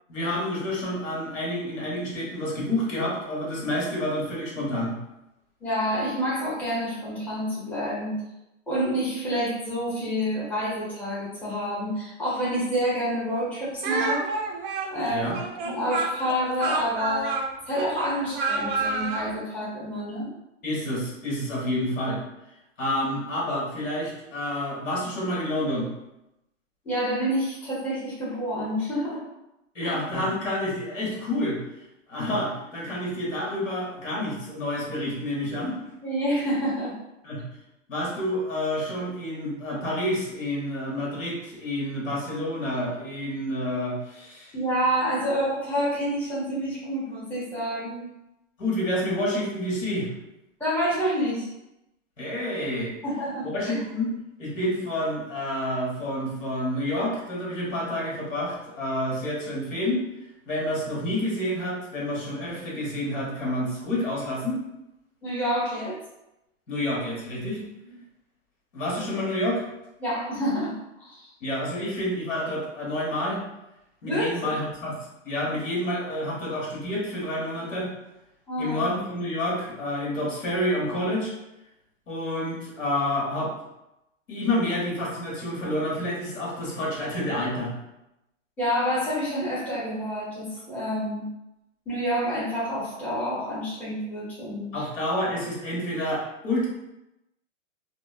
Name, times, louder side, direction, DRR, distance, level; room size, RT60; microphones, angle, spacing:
voice 1, 0.1-5.0 15.1-15.4 20.6-22.2 22.8-25.9 29.7-31.6 32.1-35.8 37.2-37.4 37.9-44.5 48.6-50.1 52.2-52.9 53.4-54.1 54.4-60.0 60.5-64.6 66.7-67.6 68.7-69.6 71.4-73.4 74.0-74.9 75.2-77.9 78.6-81.3 82.1-83.5 84.3-87.7 94.7-96.7, left 1 dB, 75° left, -5 dB, 1.4 m, -28 dB
voice 2, 5.6-8.1 8.7-14.3 14.9-17.3 17.6-20.3 26.8-29.2 29.8-30.0 36.0-36.9 44.5-48.1 50.6-51.5 53.0-53.8 65.2-66.0 67.8-67.9 70.0-70.7 71.0-71.3 74.0-74.5 78.5-78.8 88.6-91.2 91.9-94.9, equal, 5° left, -10 dB, 0.7 m, -28 dB
Speech, 13.8-19.3, right 3 dB, 45° right, 0.4 m, -29 dB
2.9 x 2.0 x 2.4 m, 0.89 s
hypercardioid pair, 130°, 38 cm